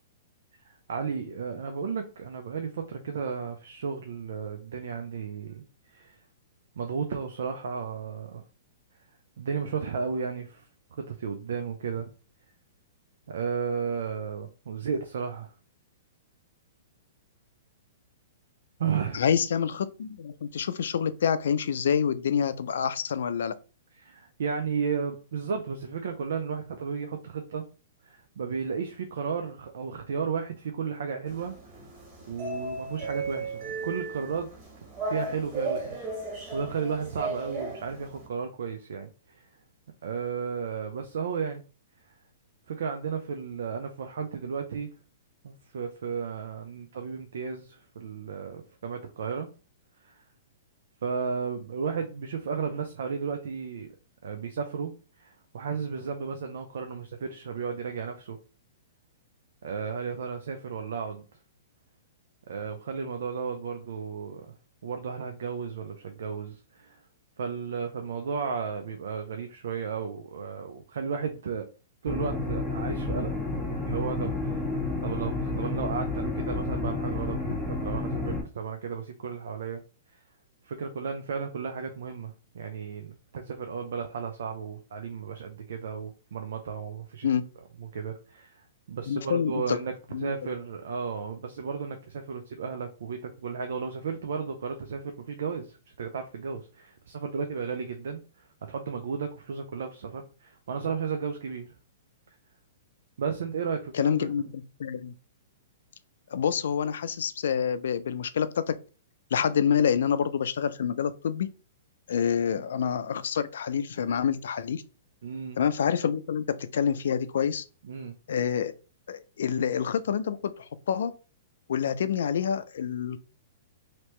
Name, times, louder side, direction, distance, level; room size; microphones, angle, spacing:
voice 1, 0.7-6.2 6.8-8.4 9.4-10.7 11.1-12.1 13.3-15.5 18.8-19.3 24.0-27.6 28.0-31.8 32.3-34.5 35.1-39.4 40.0-41.6 42.7-44.9 45.4-49.5 50.0-50.1 51.0-53.9 54.2-54.9 55.2-58.4 59.6-61.2 62.5-64.5 64.8-67.0 67.4-71.7 72.0-73.5 73.8-74.6 75.0-77.4 77.7-79.8 80.1-80.2 80.6-87.3 87.8-101.7 103.2-104.1 112.5-112.6 115.2-115.6 117.8-118.1, right 6 dB, 70° right, 0.5 m, -34 dB
voice 2, 19.1-23.5 87.2-87.5 89.1-89.8 90.1-90.3 103.9-105.1 106.3-108.7 109.3-111.5 112.1-114.8 115.6-117.6 118.3-118.7 119.1-121.1 121.7-123.3, left 7 dB, 70° left, 0.4 m, -27 dB
sound 1, 31.3-38.3, right 3 dB, 35° right, 1.8 m, -35 dB
sound 2, 72.1-78.4, left 2 dB, 10° right, 1.2 m, -30 dB
2.9 x 2.9 x 3.1 m
hypercardioid pair, 120°, 0 cm